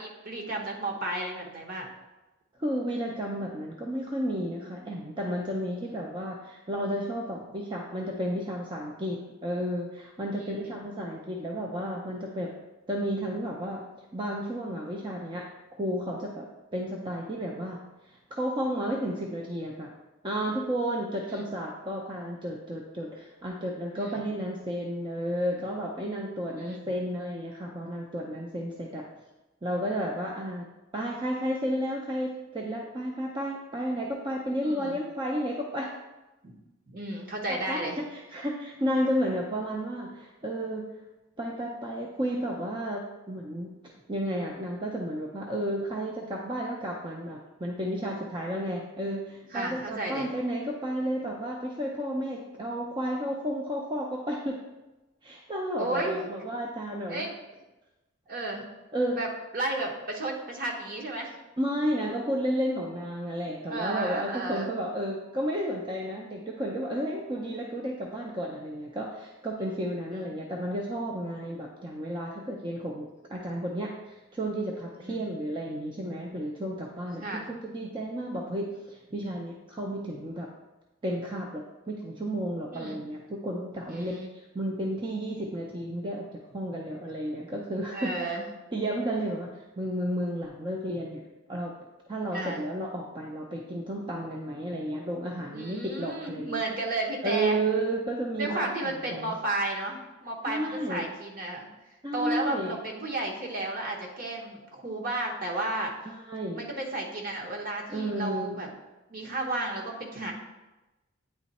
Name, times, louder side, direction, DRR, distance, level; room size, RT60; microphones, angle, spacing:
voice 1, 0.0-1.9 5.9-6.0 10.4-10.7 21.3-21.5 23.9-24.2 26.6-26.9 34.6-35.0 36.4-36.5 36.9-38.0 49.5-50.3 55.8-56.2 57.1-57.3 58.3-58.6 59.2-59.3 59.5-61.3 63.7-64.7 75.0-75.3 77.2-77.5 82.7-83.0 83.9-84.3 87.9-88.4 92.3-92.6 95.5-97.6 98.4-101.7 102.1-105.9 106.5-108.7 109.1-110.3, right 2 dB, 45° right, -1 dB, 1.1 m, -33 dB
voice 2, 2.6-12.5 12.9-13.8 14.1-15.5 15.8-16.4 16.7-19.9 20.2-29.0 29.6-30.6 30.9-35.9 37.5-40.8 41.4-43.7 44.1-54.5 55.2-57.3 58.9-59.2 61.6-80.5 81.0-86.2 86.5-88.3 88.7-91.7 92.1-96.6 97.2-98.7 99.1-99.4 100.5-101.1 102.0-102.8 106.0-106.6 107.9-108.6, equal, 25° right, -1 dB, 0.5 m, -32 dB
9.1 x 3.1 x 4.1 m, 1.1 s
head